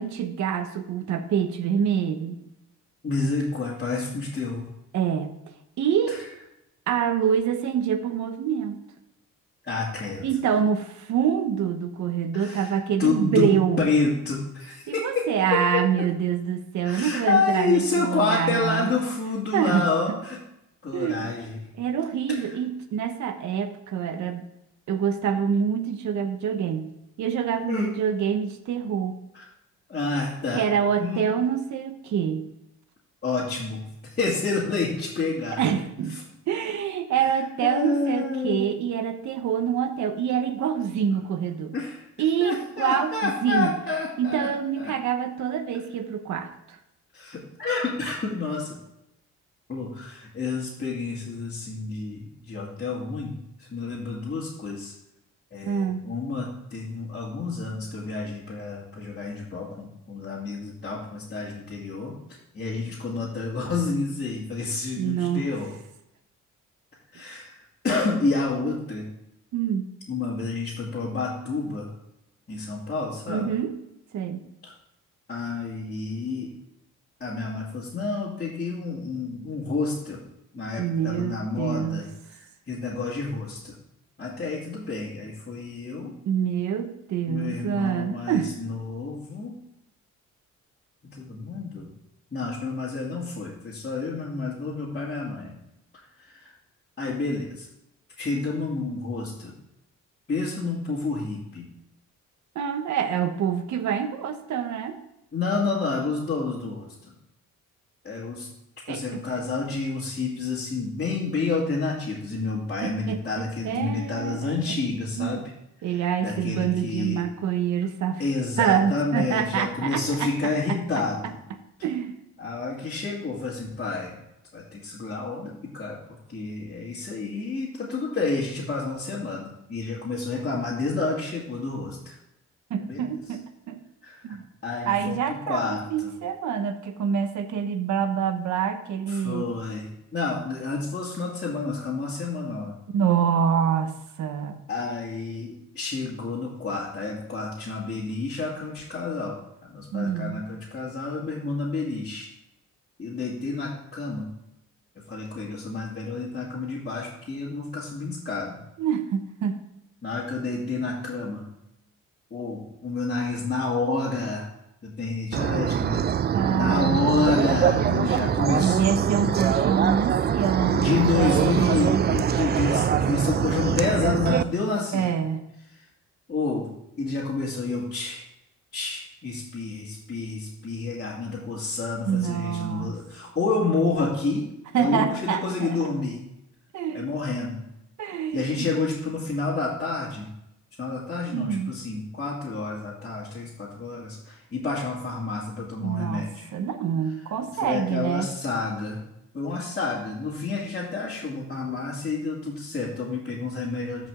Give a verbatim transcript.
antigaço com tapete vermelho. Misericórdia, parece filme de terror. É. E a luz acendia por movimento. Ah, credo. Então, no fundo do corredor tava aquele Tudo breu. preto. E você, ah, meu Deus do céu, eu não vou entrar Ai, nesse seu quarto é lugar, lá no não. fundo, lá, ó. Coragem. Era horrível. E nessa época eu era, eu gostava muito de jogar videogame. E eu jogava um videogame de terror, Ah, que tá. era Hotel não sei o quê. Ótimo. Excelente pegada. Era hotel não sei o quê e era terror no hotel. E era igualzinho o corredor. Igualzinho. Então eu me cagava toda vez que ia pro quarto. Nossa. Pô, essas experiências assim de, de hotel ruim, isso me lembra duas coisas. É, Hum, uma, teve um- alguns anos que eu viajei pra, pra jogar handball com, com os amigos e tal, pra uma cidade do interior, e a gente ficou no hotel igualzinho isso aí, parecia filme de nossa. terror. E a outra, Hum, uma vez a gente foi pra Ubatuba, em São Paulo, sabe? uhum, sei. Aí a minha mãe falou assim, não, eu peguei um, um, um hostel, na época tava Meu na moda, Deus. esse negócio de hostel. Até aí tudo bem, aí foi eu, Meu meu Deus. irmão Ah. mais novo, e todo mundo? Não, acho que meu irmão mais velho não foi, foi só eu, meu irmão mais novo, meu pai e minha mãe. Aí beleza, chegamos num hostel, pensa num povo hippie. Ah, é, é o povo que vai em hostel, né? Não, não, não, eram os donos do hostel. É os, tipo assim, era um casal de uns hippies assim, bem, bem alternativos. E meu pai é militar, daquele militar das É. antigas, sabe? Ele, ah, esse Daquele bando de que maconheiro safado. exatamente já começou a ficar irritado. A hora que chegou, falou assim, pai, tu vai ter que segurar a onda, cara, porque é isso aí, tá tudo bem, a gente faz uma semana. E ele já começou a reclamar desde a hora que chegou do rosto. Beleza. Aí Aí fomos já pro acaba o fim de quarto. semana, porque começa aquele blá blá blá, aquele. Foi. Não, antes fosse final de semana, nós ficamos uma semana lá. Nossa! Aí chegou no quarto. Aí no quarto tinha uma beliche e a cama de casal. Aí meus pais ficaram na Hum. cama de casal e meu irmão na beliche. Eu deitei na cama. Eu falei com ele, eu sou mais velho, eu deitei na cama de baixo porque eu não vou ficar subindo escada. Na hora que eu deitei na cama, o, o meu nariz na hora, eu tenho rinite alérgica, na Ai, hora já devia ser um colchão de ancião. dois mil e isso eu com dez anos, mas deu nasci. É. Ô, ele já começou e eu tch, tch, espirra, espirra, espirra, a garganta coçando, falei assim, gente, eu não vou. Nossa. Ou eu morro aqui, ou eu não chego a conseguir dormir. É morrendo. E a gente chegou, tipo, no final da tarde. Final da tarde não, tipo Hum. assim, quatro horas da tarde, três, quatro horas, e pra achar uma farmácia pra tomar um remédio. Nossa, não, Foi consegue, aquela né? saga. Foi uma saga. No fim a gente até achou uma farmácia e deu tudo certo. Eu me peguei uns remédios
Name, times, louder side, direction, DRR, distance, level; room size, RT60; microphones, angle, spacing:
voice 1, 0.0-2.4 4.9-5.4 5.8-6.2 6.9-8.8 10.2-13.9 14.9-19.0 19.5-20.2 20.9-21.3 21.8-24.4 24.9-26.9 27.2-29.2 30.5-32.4 35.6-36.2 36.5-41.7 42.2-43.7 44.2-46.8 55.6-56.0 65.0-65.5 69.5-69.8 73.3-73.7 74.1-74.4 80.8-82.0 86.3-88.6 102.5-105.0 108.9-109.2 112.8-114.7 115.2-115.4 115.8-118.2 118.6-120.8 121.8-122.2 132.7-133.8 134.2-134.4 134.9-139.5 142.9-144.6 149.9-150.4 158.8-159.6 166.3-168.1 168.6-172.0 174.9-175.4 182.1-183.0 184.7-185.8 186.7-187.1 188.0-188.7 191.3-191.7 195.8-198.3, right 8 dB, 70° right, 9 dB, 1.0 m, -26 dB
voice 2, 3.0-4.6 6.1-6.2 9.6-10.3 12.3-16.1 16.8-20.4 20.8-21.6 22.3-22.4 27.7-27.9 29.3-29.5 29.9-30.7 31.0-31.3 33.2-35.8 37.6-38.7 41.7-42.0 42.4-44.5 44.8-44.9 47.1-48.8 49.7-53.3 53.6-54.9 55.5-62.1 62.5-65.7 67.1-67.6 67.8-69.0 70.1-71.9 72.5-73.5 74.6-74.7 75.3-76.5 77.2-80.2 80.5-83.7 84.2-86.1 87.3-89.5 91.2-91.9 92.3-95.5 96.2-96.5 97.0-97.7 98.2-99.5 100.3-101.7 105.3-107.1 108.0-108.5 108.9-115.4 115.9-117.2 118.2-121.4 122.4-124.2 124.5-126.0 126.3-132.2 132.8-133.1 134.0-134.4 134.6-136.1 139.1-142.7 144.7-152.3 153.0-154.3 155.1-158.6 160.0-161.5 162.3-164.5 164.8-166.1 166.4-169.0 170.7-175.1 176.3-176.7 177.0-178.2 178.7-184.5 184.8-186.2 186.9-187.6 188.3-190.3 190.8-196.5 197.5-199.0 199.3-204.1, left 3 dB, 35° left, -8 dB, 2.4 m, -29 dB
sound 1, 165.3-174.4, right 9 dB, 35° right, 0.4 m, -24 dB
13.5 x 5.3 x 3.6 m, 0.85 s
cardioid pair, 90°, 30 cm